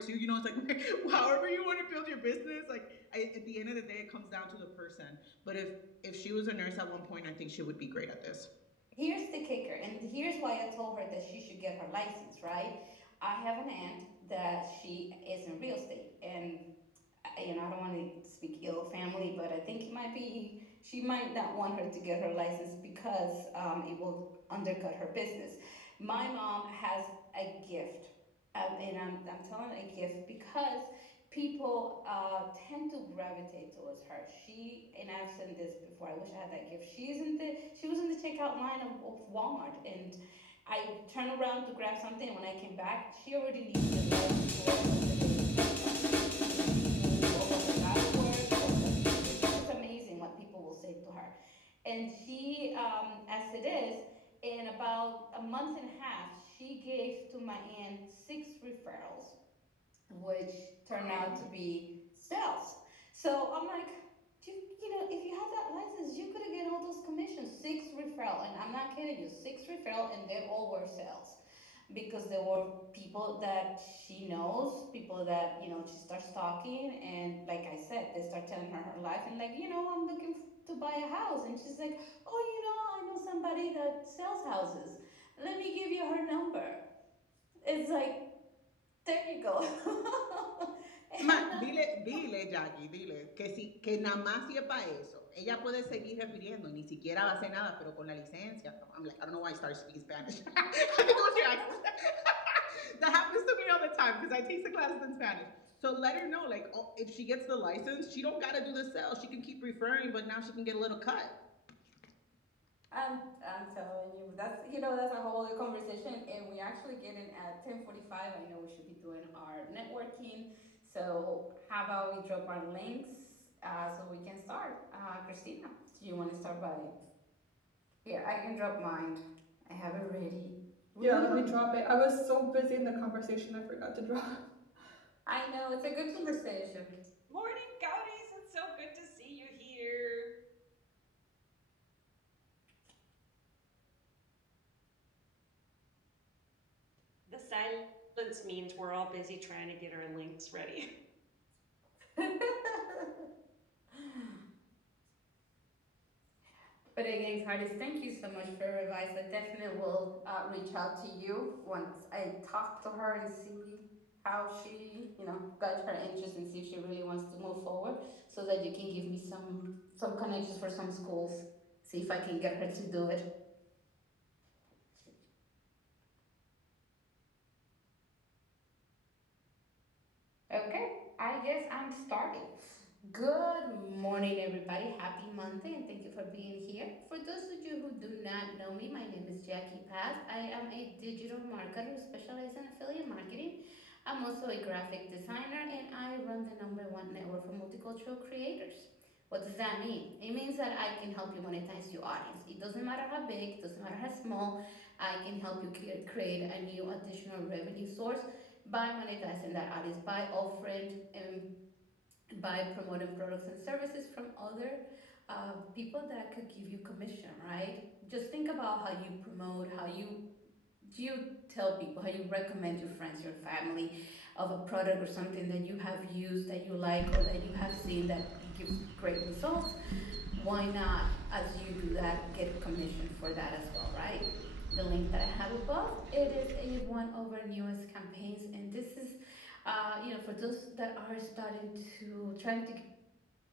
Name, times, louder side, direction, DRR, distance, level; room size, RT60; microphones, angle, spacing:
voice 1, 0.0-5.2 5.5-5.7 6.0-8.5 60.9-61.4 91.2-98.6 98.9-105.4 105.8-111.3, left 4 dB, 55° left, 8 dB, 0.6 m, -35 dB
voice 2, 9.0-16.6 17.2-18.1 18.4-24.2 24.5-27.1 27.3-27.9 28.5-46.0 46.4-54.0 54.4-59.3 60.1-61.8 62.3-64.0 64.4-72.7 72.9-80.4 80.7-86.8 87.6-88.1 89.1-91.7 92.1-92.2 101.1-101.2 112.9-120.7 120.9-121.4 121.7-123.0 123.6-125.7 126.0-126.9 128.1-129.3 129.7-130.5 130.9-131.5 135.3-136.9 152.2-153.3 153.9-154.4 156.5-156.7 157.0-163.8 164.2-169.7 170.0-171.4 171.9-173.2 180.5-180.9 181.2-198.9 199.3-211.4 212.3-220.2 220.8-234.2 234.7-242.8, equal, 10° right, -3 dB, 1.9 m, -40 dB
sound 1, 43.7-49.6, equal, 10° left, 1.0 m, -32 dB
voice 3, 131.0-134.4 134.8-134.9, equal, 85° right, 2 dB, 1.3 m, -32 dB
voice 4, 137.3-140.3 147.3-147.8 148.2-150.9, right 3 dB, 35° right, 2 dB, 1.0 m, -42 dB
sound 2, 227.0-236.8, right 2 dB, 60° right, 0.5 m, -39 dB
12.0 x 5.8 x 2.3 m, 0.87 s
head